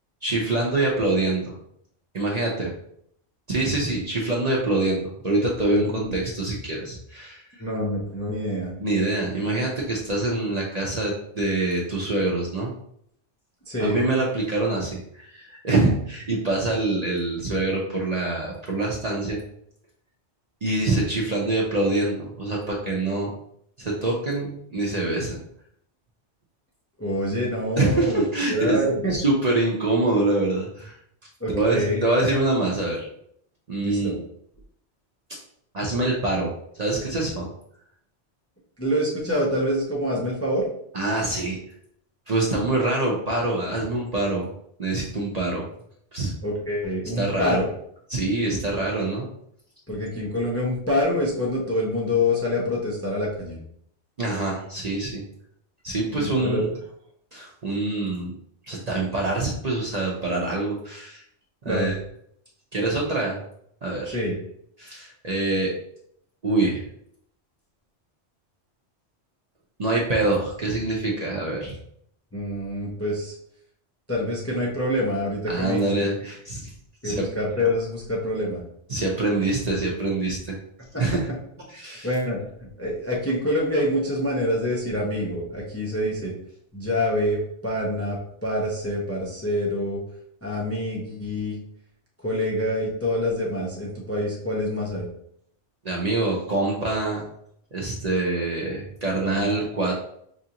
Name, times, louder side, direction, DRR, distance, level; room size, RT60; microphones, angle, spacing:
voice 1, 0.2-1.5 2.1-2.7 3.5-7.4 8.8-12.7 13.8-19.4 20.6-23.3 23.8-25.4 27.8-28.8 29.0-31.0 31.5-33.1 33.7-34.1 35.7-36.5 36.8-37.5 40.9-41.6 42.3-44.5 44.8-45.6 46.1-46.3 47.2-47.7 48.1-49.3 54.2-55.2 55.8-56.7 57.3-58.3 58.7-61.2 61.6-61.9 62.7-63.4 63.8-64.2 64.8-65.7 66.4-66.8 69.8-71.8 75.5-76.7 77.0-77.2 78.9-80.6 81.0-81.3 81.7-82.1 95.8-97.3 97.7-100.0, right 2 dB, 45° right, -3 dB, 0.6 m, -25 dB
voice 2, 5.7-6.2 7.6-8.7 13.7-14.0 27.0-29.1 31.4-32.0 33.8-34.2 38.8-40.6 46.4-47.7 49.9-53.6 56.1-56.7 61.7-61.9 64.1-64.3 72.3-73.3 74.1-76.1 77.0-78.6 82.0-86.3 86.7-87.4 87.6-90.0 90.4-91.6 92.2-95.1 99.2-99.5, left 1 dB, 15° left, -2 dB, 0.5 m, -26 dB
4.9 x 2.5 x 2.8 m, 0.70 s
omnidirectional pair, 1.2 m